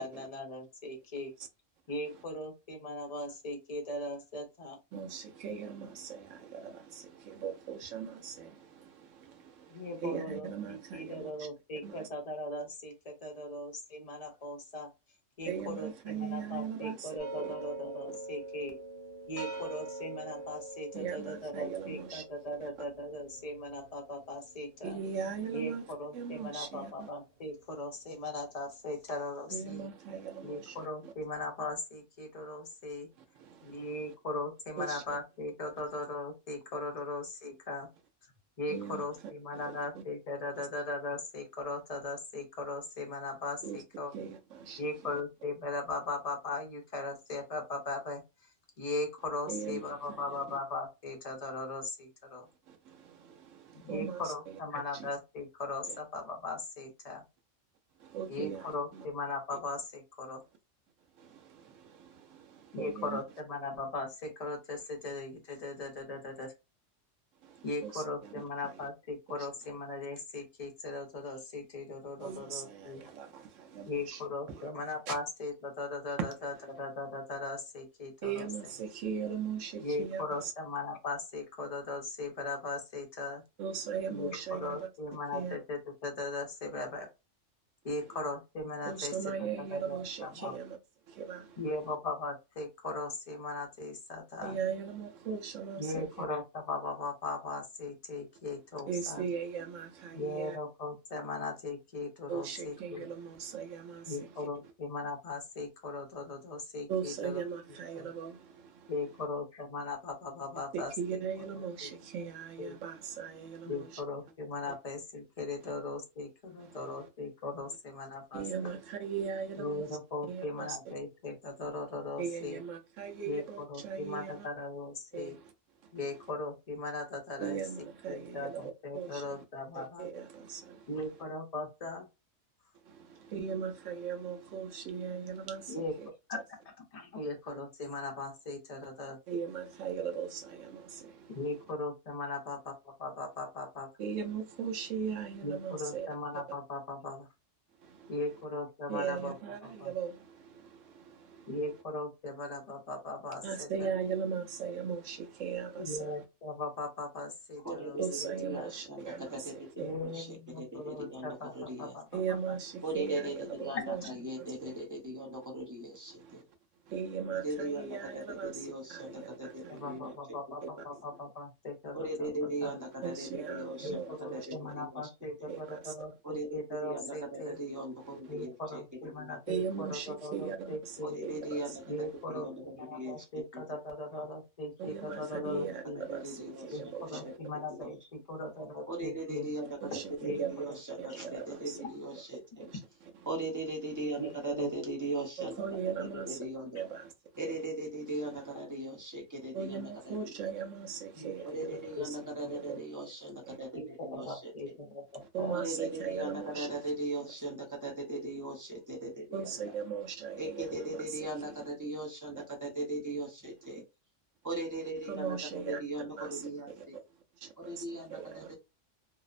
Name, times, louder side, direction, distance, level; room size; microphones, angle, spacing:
voice 1, 0.0-1.3 1.9-4.8 9.7-14.9 15.4-18.8 19.3-25.0 25.5-29.9 30.4-33.1 33.6-37.9 38.6-44.1 44.8-48.2 48.8-52.5 53.7-57.2 58.3-60.4 62.7-66.5 67.6-73.0 73.9-78.5 79.8-83.4 84.1-87.1 87.8-90.5 91.6-94.6 95.8-99.2 100.1-103.1 104.1-107.4 107.9-108.1 108.9-111.2 111.8-111.9 112.2-112.3 112.6-112.8 113.6-118.8 119.6-122.6 123.3-125.4 125.9-130.1 130.9-132.1 135.7-135.9 136.3-139.2 141.3-142.6 143.0-143.9 145.4-147.3 148.1-149.3 149.6-149.9 151.5-153.9 155.8-158.3 159.8-162.6 164.0-164.2 169.7-172.7 173.8-177.6 178.3-181.2 181.9-186.0 186.7-189.5 190.2-191.0 194.2-194.7 201.1-201.7 202.0-202.8 203.7-205.6, left 2 dB, 40° left, 0.6 m, -39 dB
voice 2, 4.9-11.5 11.8-12.1 15.4-17.5 20.9-22.3 22.6-22.7 24.8-25.9 26.1-27.1 29.5-31.1 33.2-34.1 34.8-35.0 38.7-39.0 39.5-40.0 40.6-40.7 43.6-43.8 44.1-45.1 49.5-50.6 52.7-54.6 54.9-55.1 55.9-56.0 58.0-59.1 61.2-63.2 67.4-68.4 68.7-68.9 72.2-74.7 75.1-75.2 76.2-76.3 78.2-80.5 83.6-84.9 85.3-85.6 88.8-90.8 91.1-91.6 94.4-96.1 98.9-100.6 102.3-104.5 106.9-108.9 110.7-114.0 114.7-114.8 116.6-116.9 118.3-120.0 120.2-120.9 122.2-124.5 125.1-125.5 125.8-125.9 127.4-129.4 129.7-130.9 132.8-136.1 139.3-141.4 144.0-146.1 147.8-148.2 148.9-151.6 153.4-156.1 158.0-159.9 162.1-164.0 164.4-164.8 166.2-166.4 166.9-170.1 170.6-170.7 173.0-174.5 175.5-175.9 178.0-178.3 179.5-181.8 184.8-187.4 189.8-191.9 192.7-192.8 195.4-196.4 196.7-197.1 199.5-202.8 203.4-203.6 205.3-206.8 209.3-211.7 212.4-212.5 215.1-215.8 216.2-217.0 217.4-218.6, right 7 dB, 85° right, 1.0 m, -39 dB
sound 1, 17.2-26.4, right 2 dB, 55° right, 1.4 m, -44 dB
voice 3, 157.6-161.9 162.8-166.5 167.3-170.7 171.9-173.9 174.2-175.0 175.4-175.5 176.2-178.8 179.2-179.4 181.0-183.6 184.1-184.3 185.3-187.0 187.2-188.0 188.9-192.7 193.3-195.6 196.0-196.8 197.4-200.3 201.4-204.7 205.5-209.6 210.4-213.8 214.4-217.0 217.6-218.6, right 2 dB, 20° right, 0.5 m, -39 dB
2.7 x 2.0 x 2.3 m
omnidirectional pair, 1.3 m